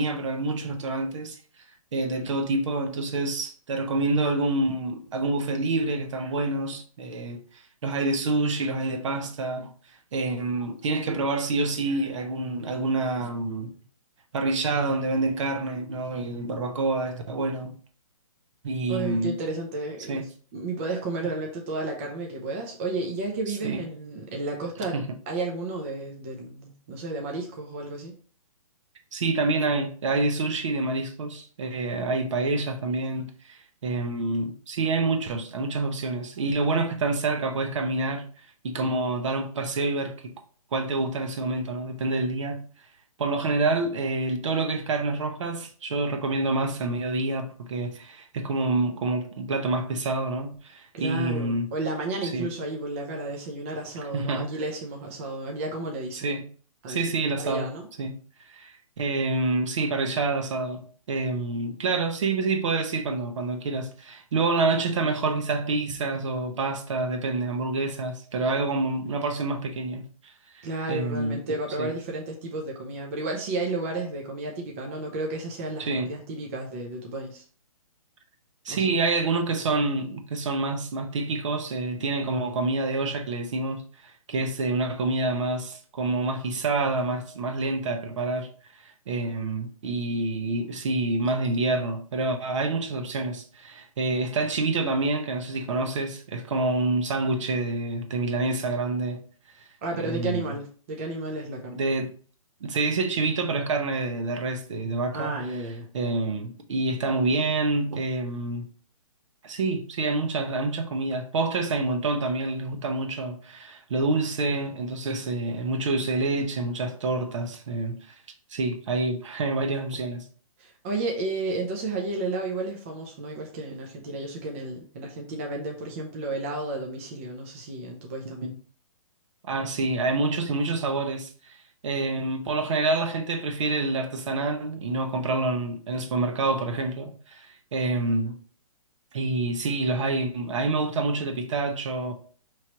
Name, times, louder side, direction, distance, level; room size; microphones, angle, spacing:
voice 1, 0.0-1.4 1.9-7.4 7.8-9.7 10.1-13.7 14.3-17.8 18.6-19.3 20.1-20.2 23.5-23.8 24.9-25.1 29.1-38.3 38.6-40.3 40.7-42.6 43.2-51.7 52.3-52.5 54.1-54.5 56.1-56.5 56.9-57.7 58.0-58.1 58.5-71.4 71.8-71.9 75.8-76.1 78.6-88.5 88.8-99.2 100.0-100.5 101.7-102.1 102.6-105.4 105.9-108.7 109.4-118.2 118.5-120.3 128.4-128.5 129.5-131.6 131.8-138.4 139.1-142.1, right 3 dB, 55° right, 0.8 m, -27 dB
voice 2, 18.9-28.2 50.9-56.4 56.8-57.1 57.4-57.9 70.6-77.4 78.7-78.9 99.8-101.9 105.1-105.9 120.6-128.6, right 2 dB, 25° right, 0.5 m, -32 dB
4.7 x 3.1 x 2.9 m
hypercardioid pair, 165°, 18 cm